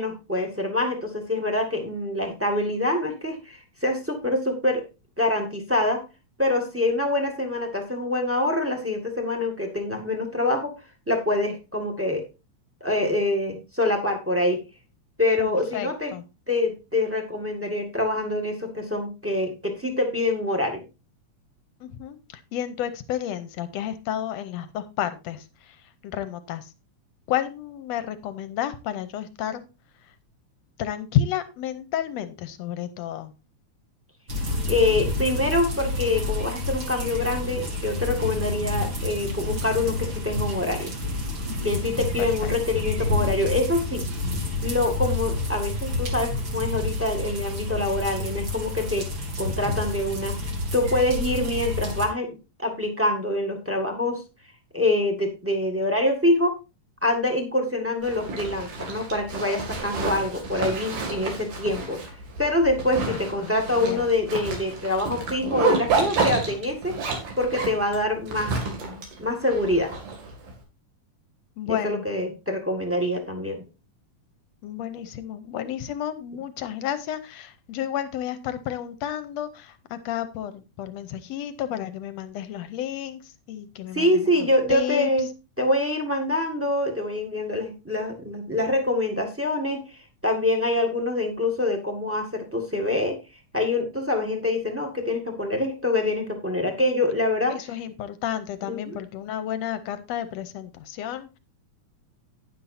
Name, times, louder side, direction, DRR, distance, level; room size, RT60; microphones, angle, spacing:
voice 1, 0.0-4.8 5.2-6.0 6.4-10.7 11.1-12.2 12.8-14.6 15.2-16.1 16.5-20.8 34.7-40.9 41.6-44.0 44.6-49.1 49.4-52.4 52.6-54.2 54.7-56.6 57.0-62.0 62.4-67.0 67.4-69.9 71.7-73.6 83.9-85.3 85.6-93.2 93.5-97.5 98.7-99.0, left 2 dB, 10° right, 4 dB, 0.6 m, -25 dB
voice 2, 15.4-16.2 21.8-25.8 26.0-26.7 27.3-29.6 30.8-33.3 42.2-42.5 63.1-64.0 71.6-72.0 74.6-83.2 83.5-84.3 84.7-85.1 97.5-101.4, left 10 dB, 75° left, 12 dB, 1.6 m, -31 dB
sound 1, 34.3-52.1, left 2 dB, 35° right, 2.2 m, -29 dB
Zipper (clothing), 58.0-70.5, right 4 dB, 85° right, 3.9 m, -30 dB
11.0 x 9.9 x 2.7 m, 0.28 s
omnidirectional pair, 3.6 m